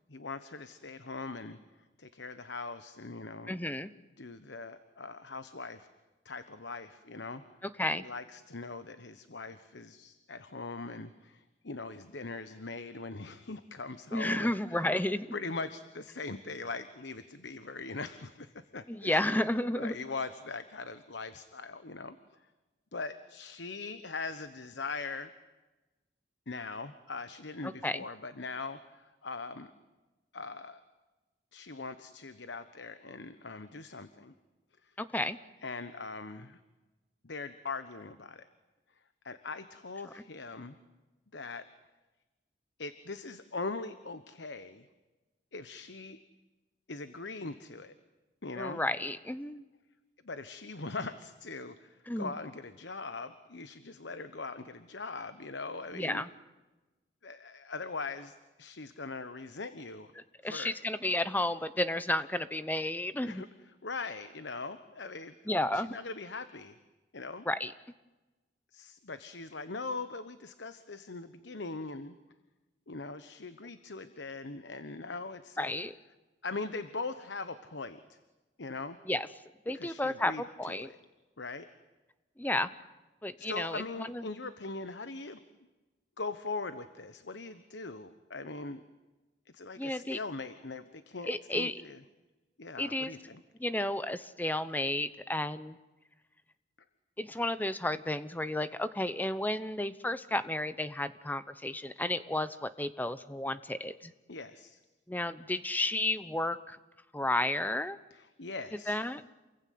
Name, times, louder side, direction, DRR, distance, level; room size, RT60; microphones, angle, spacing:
voice 1, 0.1-1.6 2.0-3.6 4.2-5.9 6.2-7.4 7.9-14.8 15.3-19.3 19.8-22.2 22.9-25.3 26.5-29.7 30.3-30.8 31.5-34.3 34.8-34.9 35.6-36.6 37.2-38.5 39.2-40.8 41.3-41.7 42.8-44.9 45.5-46.2 46.9-47.9 48.4-48.8 50.2-56.2 57.2-60.1 60.4-60.8 63.2-63.5 63.8-66.8 67.1-67.4 68.7-72.2 72.9-75.7 76.4-78.2 78.6-79.0 79.7-81.0 81.4-81.7 83.4-85.4 86.2-88.8 89.5-92.0 92.6-93.4 104.3-104.8 108.1-109.0, left 3 dB, 75° left, 11 dB, 1.2 m, -41 dB
voice 2, 3.5-3.9 7.6-8.0 14.1-15.4 18.9-19.9 27.6-28.0 35.0-35.4 40.1-40.2 48.6-49.6 52.1-52.3 55.9-56.3 60.4-63.4 65.5-65.9 67.5-67.7 75.6-75.9 79.1-79.3 79.7-80.9 82.4-82.7 83.2-83.8 84.1-84.2 89.8-90.2 91.3-91.8 92.8-93.1 93.6-95.8 97.2-104.1 105.1-106.8 107.1-108.0 108.9-109.2, left 1 dB, 10° left, 14 dB, 0.9 m, -32 dB
28.5 x 22.0 x 9.5 m, 1.1 s
head